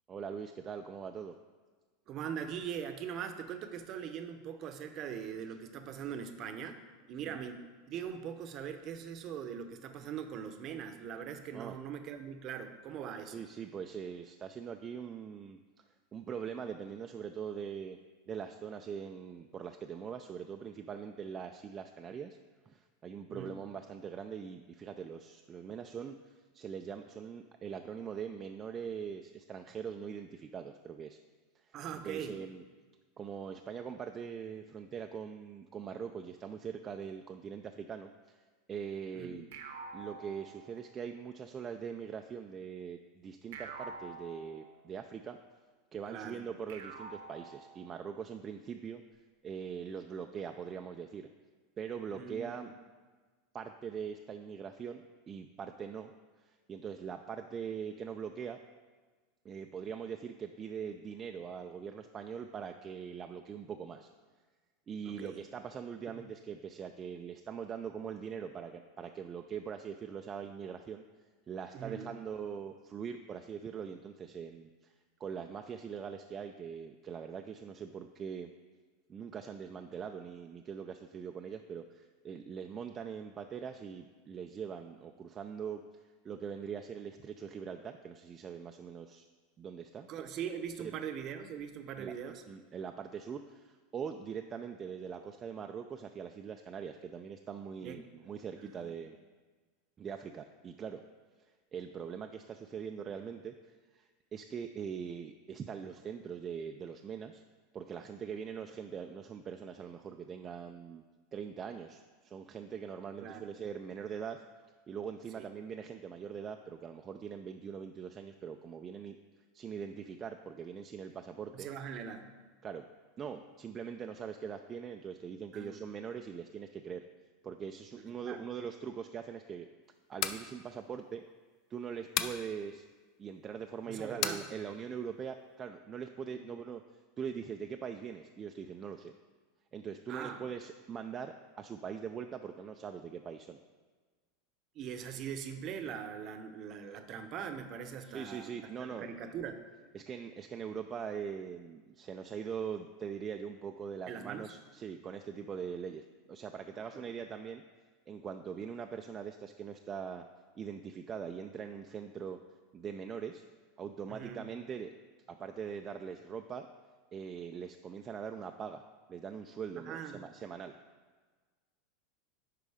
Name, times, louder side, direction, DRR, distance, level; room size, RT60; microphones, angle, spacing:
voice 1, 0.1-1.3 7.3-7.4 11.5-11.8 13.3-15.6 16.1-18.0 18.3-22.4 22.7-26.2 26.5-31.2 31.6-32.6 33.2-38.4 38.7-39.4 39.9-45.4 45.9-49.0 49.4-51.3 51.8-52.7 53.5-56.1 56.4-58.6 59.4-64.1 64.9-71.0 71.5-74.9 75.2-78.5 79.1-85.8 86.2-89.3 89.6-90.1 90.8-91.0 92.0-92.1 92.5-99.2 100.0-101.0 101.7-107.4 107.7-111.0 111.3-114.4 114.9-119.2 119.5-121.7 122.6-122.8 123.2-127.0 127.4-129.7 130.1-131.2 131.7-132.9 133.2-136.8 137.2-139.1 139.7-143.6 148.0-149.1 149.9-157.6 158.1-160.2 160.6-162.4 162.7-163.4 163.8-164.9 165.3-166.7 167.1-168.8 169.1-170.7, right 7 dB, 25° right, 5 dB, 0.3 m, -42 dB
voice 2, 2.1-6.8 7.1-13.4 23.3-23.6 31.7-32.4 39.1-39.4 46.1-46.4 52.1-52.7 65.1-65.4 71.7-72.1 90.1-92.4 97.8-98.1 98.6-98.9 113.2-113.5 115.3-115.5 121.5-122.3 125.5-125.8 127.9-128.4 133.9-134.5 136.3-136.5 140.1-140.4 144.7-149.6 154.1-154.5 156.9-157.0 164.1-164.5 169.9-170.2, right 8 dB, 40° right, 8 dB, 0.7 m, -41 dB
sound 1, 39.5-41.1 43.5-45.1 46.7-48.2, right 4 dB, 80° right, 0.9 m, -48 dB
sound 2, 130.0-130.4 132.1-132.4 134.2-134.4, left 10 dB, 50° left, 0.4 m, -33 dB
10.5 x 3.8 x 4.9 m, 1.4 s
supercardioid pair, 130°, 0 cm